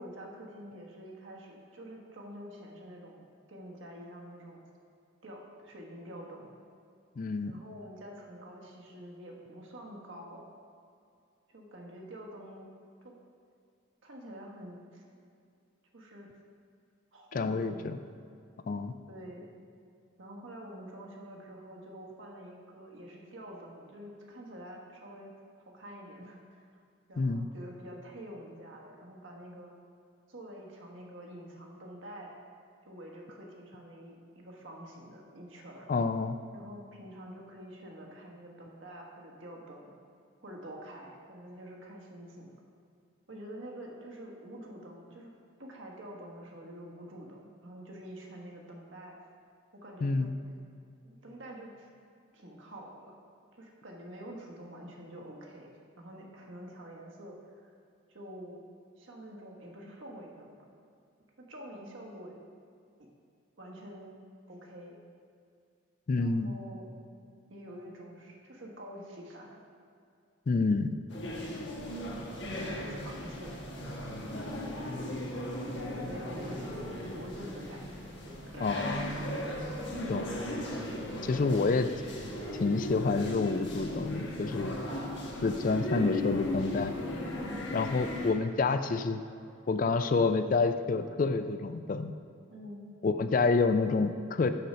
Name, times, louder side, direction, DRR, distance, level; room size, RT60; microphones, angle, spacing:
voice 1, 0.0-3.2 3.5-4.6 5.2-6.5 7.4-10.5 11.5-12.7 13.0-13.1 14.0-15.0 15.9-16.3 17.1-17.9 19.1-19.5 20.2-25.3 25.6-26.8 27.1-29.7 30.3-32.3 32.8-35.9 36.5-40.0 40.4-42.6 43.3-45.3 45.6-49.2 49.7-50.3 51.0-51.9 52.3-53.1 53.5-57.7 58.1-58.6 59.0-60.6 61.5-62.3 63.0-63.1 63.6-64.2 64.5-65.0 66.2-66.9 67.5-69.6 72.4-73.7 74.2-74.4 75.4-75.5 75.9-79.4 87.4-87.7 92.5-92.9, equal, 70° right, -1 dB, 1.4 m, -47 dB
voice 2, 7.2-7.5 17.3-17.7 18.7-18.9 27.2-27.5 35.9-36.4 50.0-50.3 66.1-66.5 70.5-70.9 78.6-79.1 80.1-80.3 81.2-81.9 82.6-84.7 85.4-86.9 87.7-89.2 89.7-92.2 93.0-94.5, left 4 dB, 40° left, 10 dB, 0.3 m, -28 dB
sound 1, 71.1-88.3, left 1 dB, 60° left, 1.4 m, -37 dB
6.6 x 6.3 x 5.6 m, 2.4 s
head